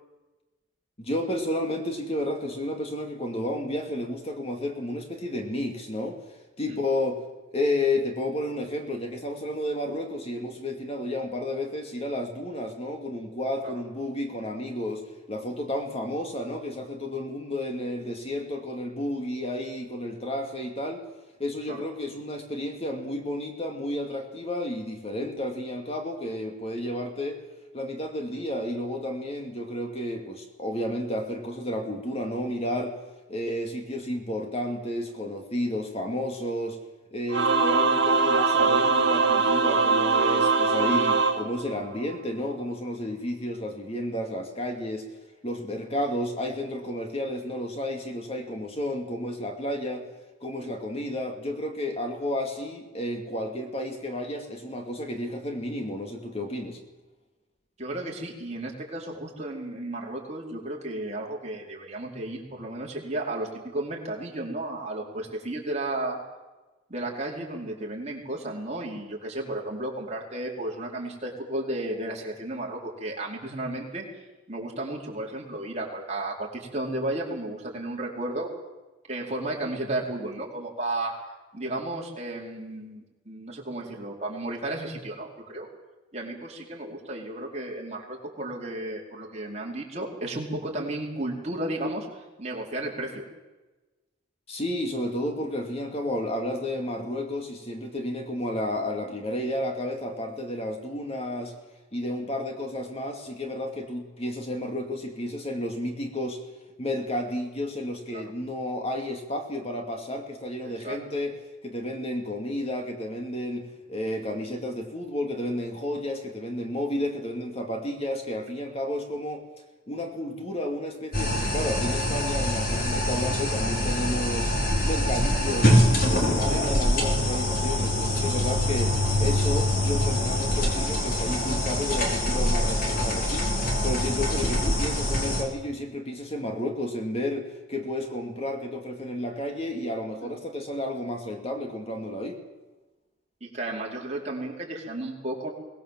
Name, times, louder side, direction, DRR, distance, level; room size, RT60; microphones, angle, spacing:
voice 1, 1.0-6.2 6.6-7.2 7.5-21.0 21.4-27.4 27.7-33.0 33.3-36.8 37.1-45.0 45.4-50.1 50.4-56.8 94.5-101.5 101.9-106.4 106.8-119.4 119.9-124.5 124.8-133.5 133.8-142.4, left 1 dB, 30° left, 4 dB, 2.5 m, -32 dB
Singing / Musical instrument, 37.3-42.1, right 4 dB, 65° right, 2.2 m, -22 dB
voice 2, 57.8-66.2 66.9-74.0 74.5-78.5 79.1-81.1 81.5-85.7 86.1-93.3 108.1-108.2 110.6-111.0 126.4-126.7 140.2-140.3 143.4-145.5, right 1 dB, 35° right, -2 dB, 4.6 m, -33 dB
sound 1, 121.1-135.4, left 1 dB, 50° left, 4.7 m, -24 dB
23.0 x 19.5 x 7.6 m, 1.1 s
head